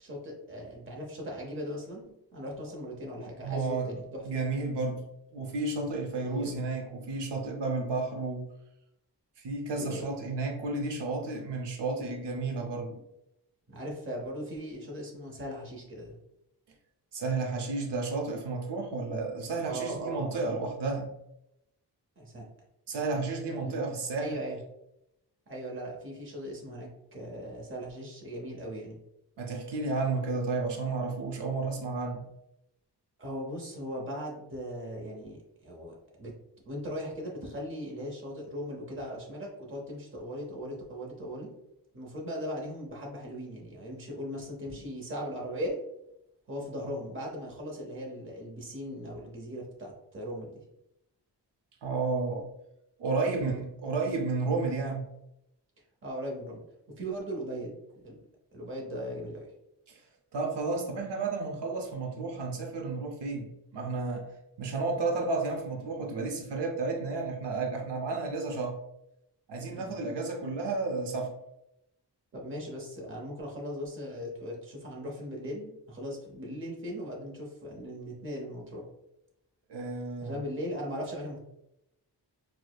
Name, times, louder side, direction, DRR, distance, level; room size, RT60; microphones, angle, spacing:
voice 1, 0.0-2.0 2.3-4.3 6.2-6.7 9.7-10.1 13.7-16.2 19.7-20.3 22.2-22.5 23.6-24.6 25.5-29.0 33.2-36.3 36.6-41.5 41.9-45.8 46.5-50.6 53.3-53.6 56.0-58.2 58.5-59.5 69.7-70.0 72.3-78.9 80.2-81.4, equal, 30° right, -2 dB, 0.8 m, -38 dB
voice 2, 3.4-3.9 4.2-5.0 5.3-8.5 9.4-13.0 17.1-21.1 22.9-24.3 29.4-32.2 46.8-46.9 51.8-52.5 53.0-55.1 59.9-60.0 60.3-64.3 64.6-68.8 69.5-71.3 79.7-80.3, right 3 dB, 80° right, 2 dB, 0.6 m, -32 dB
4.6 x 2.0 x 2.2 m, 0.84 s
wide cardioid pair, 165°, 41 cm